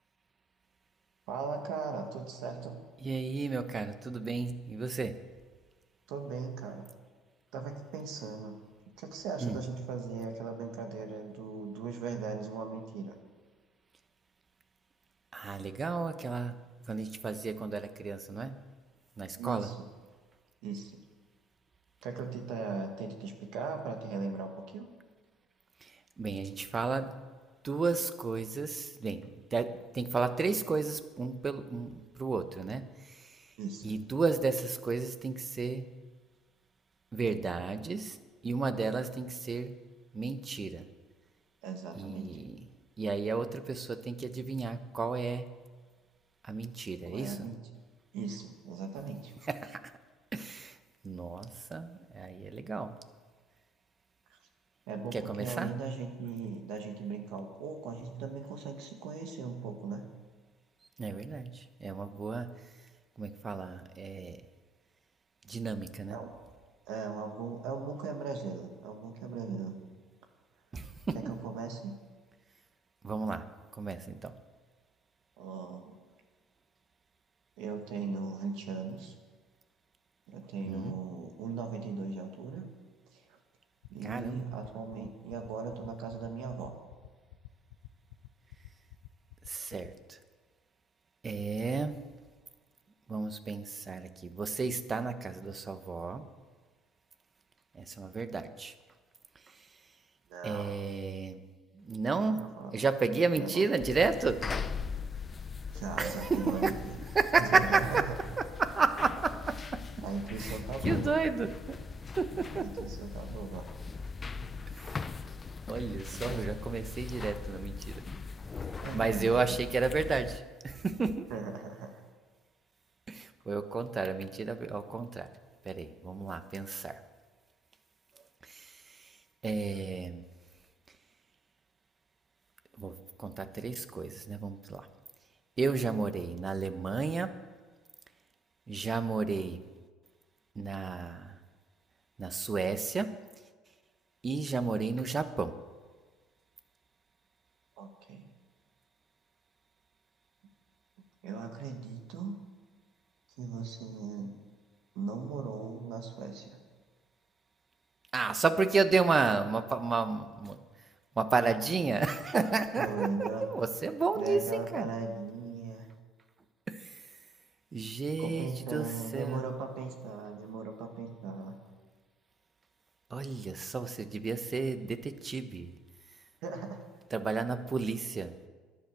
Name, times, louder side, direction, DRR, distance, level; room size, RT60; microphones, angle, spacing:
voice 1, 1.3-2.8 6.1-6.9 7.5-8.6 9.0-13.2 19.4-19.7 20.6-21.0 22.0-24.9 33.6-33.9 41.6-42.4 47.1-47.6 48.1-49.3 54.3-54.4 54.9-60.1 66.1-66.4 66.9-69.7 71.1-72.0 75.4-76.0 77.6-79.1 80.3-82.7 83.1-83.4 83.9-86.7 100.3-100.7 102.4-102.7 103.4-103.6 105.7-107.0 107.4-108.1 110.0-111.1 112.5-113.6 116.1-116.4 118.8-119.4 121.3-122.0 147.8-148.3 151.2-152.4 153.4-154.3 155.0-156.6 162.8-163.4 164.1-165.9 168.2-171.6 176.4-176.8, right 5 dB, 75° right, 4 dB, 1.9 m, -38 dB
voice 2, 3.0-5.2 9.4-9.6 15.3-16.5 16.9-18.7 19.2-19.7 25.8-27.1 27.6-33.4 33.8-35.9 37.1-38.2 38.4-39.8 40.1-40.9 42.0-42.6 43.0-45.6 46.4-47.5 49.5-49.8 50.3-50.8 51.0-53.0 55.1-55.7 61.0-62.5 63.2-64.4 65.5-66.2 70.7-71.3 73.0-73.5 73.7-74.3 80.7-80.9 84.0-84.4 89.5-90.2 91.2-91.9 93.1-96.3 97.7-98.7 99.5-99.7 100.4-101.4 101.7-104.5 106.0-106.7 107.1-108.1 108.4-110.1 110.4-110.6 110.8-111.8 112.2-112.9 114.8-115.0 115.7-118.0 118.9-121.3 123.1-125.3 125.6-127.0 128.4-129.1 129.4-130.2 132.8-134.9 135.6-137.4 138.7-139.6 140.5-141.3 142.2-143.2 144.2-145.5 158.1-160.6 161.2-164.9 166.7-167.1 167.7-169.5 173.1-175.8 177.1-178.3, right 4 dB, 30° right, 10 dB, 1.2 m, -32 dB
sound 1, 83.8-89.9, left 16 dB, 80° left, 0.6 m, -49 dB
sound 2, 103.8-120.4, left 4 dB, 30° left, 0.7 m, -40 dB
12.0 x 10.5 x 7.7 m, 1.4 s
supercardioid pair, 75°, 0 cm